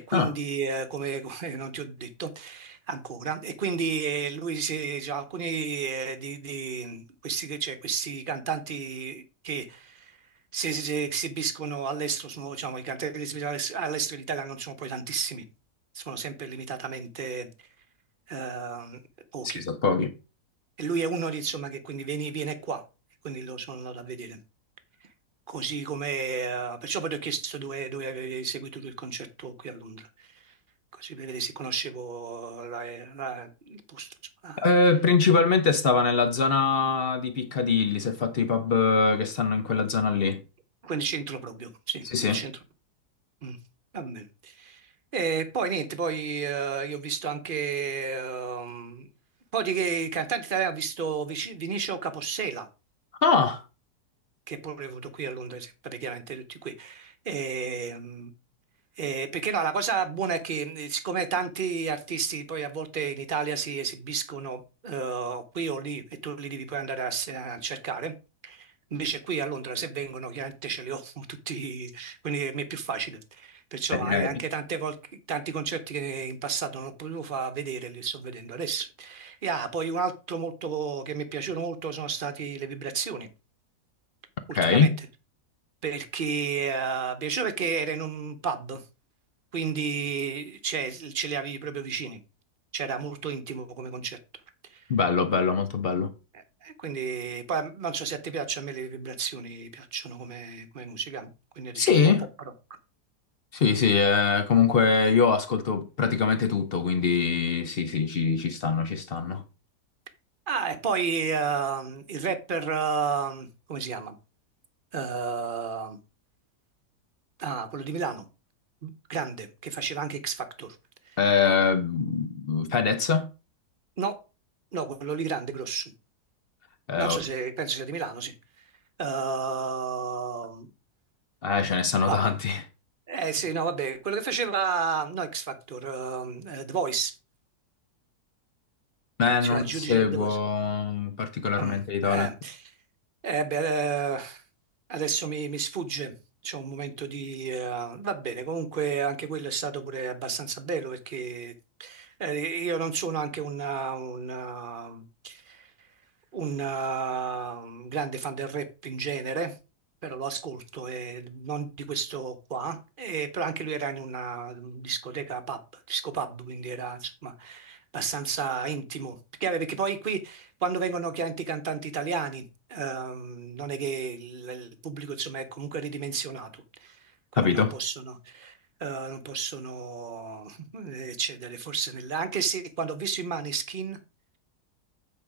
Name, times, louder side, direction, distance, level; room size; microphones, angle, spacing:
voice 1, 0.0-10.2 10.5-15.4 15.9-17.5 18.3-19.0 19.3-19.6 20.8-22.8 23.2-24.4 25.5-30.5 30.9-34.1 34.4-34.6 40.8-42.5 43.4-43.6 43.9-49.1 49.5-52.7 54.5-58.3 59.0-68.1 68.4-75.0 75.3-83.3 84.5-84.9 85.8-88.8 89.5-92.2 92.7-94.2 94.7-94.8 96.3-101.3 101.6-102.0 110.5-114.2 114.9-116.0 117.4-118.3 118.8-120.8 121.1-121.2 124.0-124.2 124.7-125.9 127.0-128.3 129.0-130.7 132.1-132.2 133.1-137.1 139.4-140.4 141.6-142.6 143.2-144.4 144.9-146.1 146.4-151.5 151.8-155.7 156.3-159.6 160.0-172.4 172.7-178.5 178.8-184.0, right 6 dB, 40° right, 0.9 m, -32 dB
voice 2, 19.4-20.1 34.6-40.4 42.1-42.4 53.2-53.6 73.9-74.3 84.5-84.9 94.9-96.1 101.7-102.3 103.5-109.4 121.2-123.3 126.9-127.2 131.4-132.6 139.2-142.3 177.4-177.7, left 5 dB, 50° left, 0.7 m, -23 dB
8.5 x 4.6 x 4.8 m
omnidirectional pair, 1.7 m